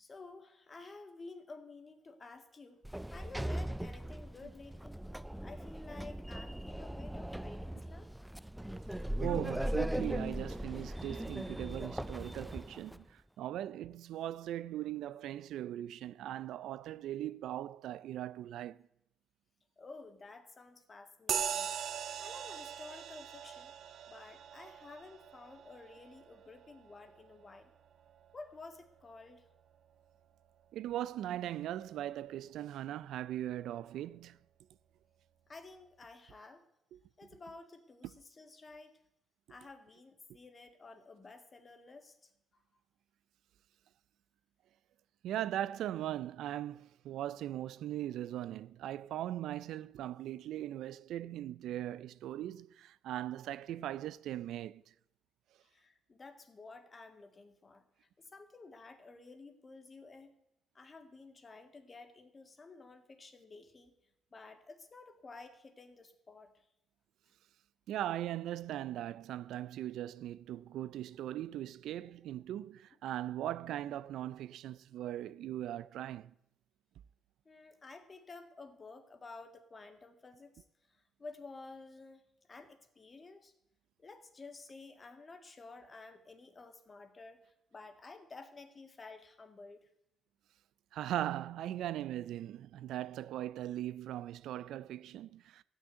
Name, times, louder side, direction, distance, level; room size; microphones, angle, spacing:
voice 1, 0.0-2.8 3.1-5.0 5.4-8.1 19.8-21.7 22.2-23.7 24.1-27.7 28.3-29.5 35.5-36.6 37.2-39.0 39.5-42.3 55.6-60.3 60.7-63.9 64.3-66.7 77.5-80.6 81.2-82.2 82.5-83.5 84.0-89.9, left 3 dB, 35° left, 1.8 m, -52 dB
Sliding door, 2.8-13.0, right 1 dB, 5° right, 0.4 m, -39 dB
voice 2, 9.2-18.8 30.7-34.4 45.2-54.8 67.9-76.3 90.9-95.6, right 12 dB, 80° right, 0.4 m, -39 dB
sound 1, 21.3-29.2, right 8 dB, 65° right, 1.1 m, -41 dB
13.0 x 6.6 x 8.9 m
cardioid pair, 85°, 0 cm